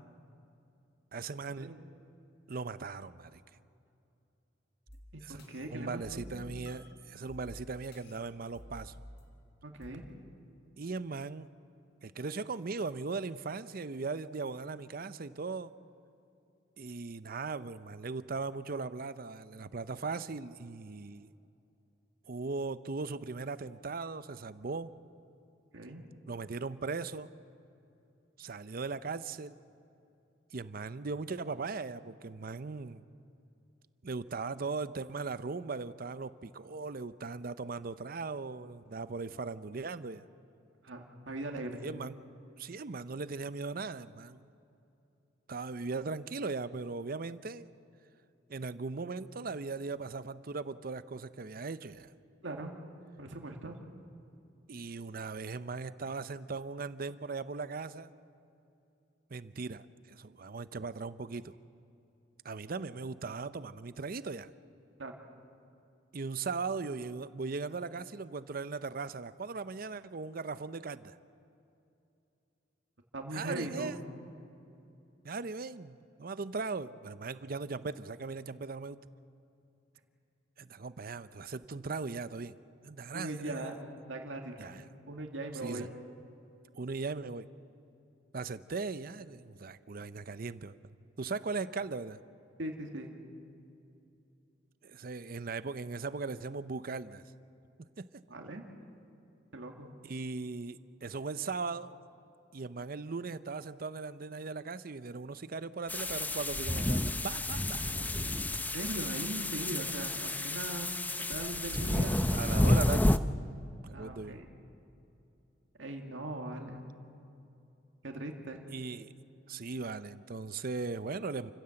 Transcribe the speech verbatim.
A ese man lo mataron, marique. ¿Y por qué? Un valecita mía, esa era un valecita mía que andaba en malos pasos. Ok. Y el man, él creció conmigo, amigo de la infancia, y vivía diagonal a mi casa y todo. Y nada, pero al man le gustaba mucho la plata, la plata fácil, y hubo, tuvo su primer atentado, se salvó. Okay. Lo metieron preso, salió de la cárcel, y el man dio mucha papaya, porque el man le gustaba todo el tema de la rumba, le gustaban los picos, le gustaba andar tomando trago, andaba por ahí faranduleando ya. Ah, la vida negra. Y el man, sí, el man no le tenía miedo a nada, el man estaba, vivía tranquilo ya, pero obviamente en algún momento la vida le iba a pasar factura por todas las cosas que había hecho ya. Claro, por supuesto. Y una vez el man estaba sentado en un andén por allá por la casa. Mentira, eso, vamos a echar para atrás un poquito. A mí también me gustaba tomarme mi traguito ya. Claro. Y un sábado yo llego, voy llegando a la casa y lo encuentro en la terraza a las cuatro de la mañana con un garrafón de carta. Gary, ven. Gary, ven. Tómate un trago. Pero me van escuchando champeta. ¿Tú sabes que a mí la champeta no me gusta? Anda, acompáñame. Te voy a hacerte un trago y ya, todo bien. Anda, gracias. Ya, la clásica. Ya. Uno y ya y me sí, voy. Sí. Uno y ya y me voy. La acepté y ya. O sea, una vaina caliente. ¿Tú sabes cuál es el calda, verdad? Sí, sí, sí. Ese, en, la época, en esa época le decíamos bucaldas. Vale. Qué loco. Y eso fue el sábado. Y el man el lunes estaba sentado en el andén ahí de la casa y vinieron unos sicarios por atrás y le pegaron cuatro tiros en la cara. ¡Pa, pa, pa! Venga, ahí enseguida, o sea, a la hora, a la hora. Ey, no, vale. Qué triste. Y sí, vale. Entonces, bueno, le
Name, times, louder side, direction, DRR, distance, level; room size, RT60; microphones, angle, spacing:
voice 1, 1.1-1.8 2.5-3.4 5.2-5.4 5.7-9.0 10.8-11.5 12.0-15.7 16.8-21.3 22.3-24.9 26.3-27.3 28.4-29.6 30.5-33.0 34.0-40.2 41.8-42.2 42.6-44.5 45.5-47.7 48.5-52.1 54.7-58.1 59.3-61.5 62.4-64.5 66.1-71.2 73.3-74.0 75.2-79.0 80.6-82.5 82.8-83.6 84.6-84.9 85.6-85.9 86.7-87.5 88.3-92.2 94.8-97.3 98.0-98.1 100.0-101.9 102.5-108.1 111.7-113.2 113.8-114.4 118.7-119.1 119.5-121.5, right 4 dB, 50° right, 14 dB, 0.6 m, -38 dB
sound 1, 4.9-9.9, equal, 60° left, 3.7 m, -52 dB
voice 2, 5.1-6.3 9.6-10.0 25.7-26.0 40.8-41.8 52.4-52.7 53.2-53.8 65.0-65.1 73.1-73.9 83.1-83.8 84.1-84.7 85.1-85.9 92.6-93.1 98.3-98.7 99.5-99.9 108.7-111.0 111.3-112.2 113.9-114.5 115.8-116.9 118.0-118.6, right 1 dB, 80° right, 3 dB, 2.1 m, -40 dB
sound 2, 105.9-113.2, left 1 dB, 10° left, 0.5 m, -30 dB
28.5 x 15.5 x 7.7 m, 2.7 s
head